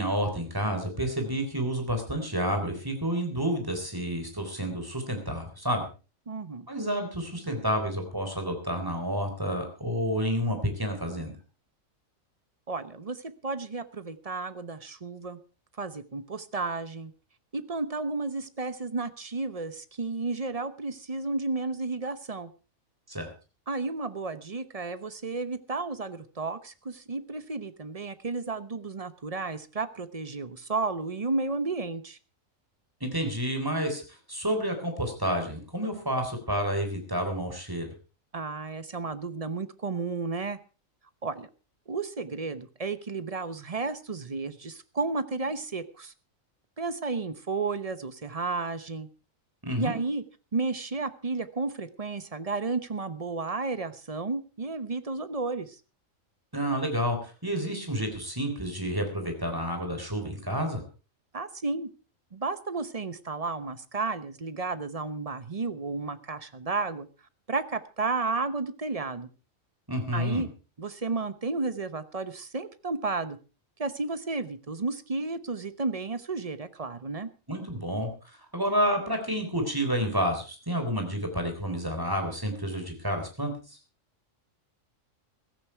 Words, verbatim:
a horta em casa, eu percebi que uso bastante água e fico em dúvida se estou sendo sustentável, sabe? Uhum. Quais hábitos sustentáveis eu posso adotar na horta ou em uma pequena fazenda? Olha, você pode reaproveitar a água da chuva, fazer compostagem e plantar algumas espécies nativas que, em geral, precisam de menos irrigação. Certo. Aí, uma boa dica é você evitar os agrotóxicos e preferir também aqueles adubos naturais para proteger o solo e o meio ambiente. Entendi, mas sobre a compostagem, como eu faço para evitar o mau cheiro? Ah, essa é uma dúvida muito comum, né? Olha, o segredo é equilibrar os restos verdes com materiais secos. Pensa aí em folhas ou serragem. E Uhum. aí, mexer a pilha com frequência garante uma boa aereação e evita os odores. Ah, legal. E existe um jeito simples de reaproveitar a água da chuva em casa? Assim, basta você instalar umas calhas ligadas a um barril ou uma caixa d'água para captar a água do telhado. Uhum. Aí, você mantém o reservatório sempre tampado, que assim você evita os mosquitos e também a sujeira, é claro, né? Muito bom. Agora, para quem cultiva em vasos, tem alguma dica para economizar a água sem prejudicar as plantas?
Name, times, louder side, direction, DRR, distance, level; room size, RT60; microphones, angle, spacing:
voice 1, 0.0-5.9 6.7-11.3 23.1-23.3 33.0-34.0 34.3-37.9 49.6-50.0 56.5-60.8 69.9-70.4 77.5-78.1 78.5-83.5, equal, 15° right, 5 dB, 3.8 m, -29 dB
voice 2, 6.3-6.7 12.7-13.2 13.4-15.4 15.8-17.1 17.5-22.5 23.7-32.2 38.3-40.6 41.2-41.5 41.9-46.1 46.8-49.1 49.8-50.2 50.5-55.8 61.3-61.9 62.3-67.1 67.5-69.3 70.1-70.5 70.8-73.4 73.8-77.3, right 3 dB, 30° right, 12 dB, 1.0 m, -32 dB
15.5 x 14.0 x 4.6 m, 0.34 s
omnidirectional pair, 1.4 m